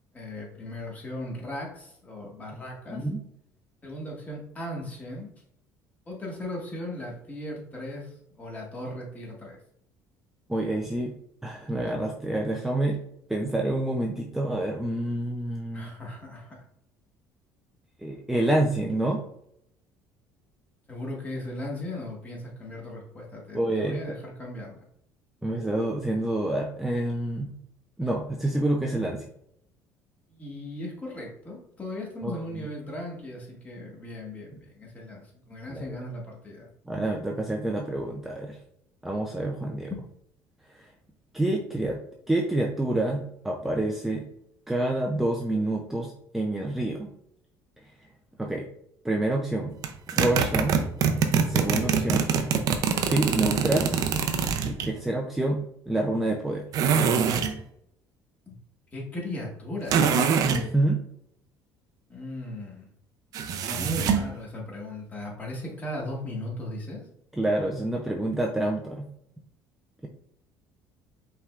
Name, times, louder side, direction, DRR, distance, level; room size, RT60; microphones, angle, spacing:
voice 1, 0.1-3.1 3.8-5.3 6.1-9.6 15.7-16.6 20.9-24.8 30.3-36.7 39.9-40.0 58.5-58.6 58.9-60.1 62.1-62.9 63.6-67.1, left 1 dB, 20° left, -2 dB, 1.6 m, -37 dB
voice 2, 2.9-3.2 10.5-11.2 11.4-13.0 13.3-15.9 18.0-19.2 23.5-24.0 25.4-27.5 28.0-29.3 32.2-32.5 35.7-36.0 36.9-38.6 39.0-39.9 40.7-40.9 41.3-42.0 42.3-44.3 44.7-47.1 47.8-47.9 48.4-48.7 49.0-49.8 50.1-50.8 51.5-52.3 53.1-53.9 54.6-55.6 55.9-56.7 60.4-61.0 67.3-69.1, right 1 dB, 5° right, 0 dB, 0.5 m, -27 dB
sound 1, 49.8-54.9 56.7-57.6 59.9-60.6 63.3-64.3, right 6 dB, 55° right, 0.6 m, -24 dB
5.5 x 3.4 x 2.4 m, 0.73 s
cardioid pair, 125°, 7 cm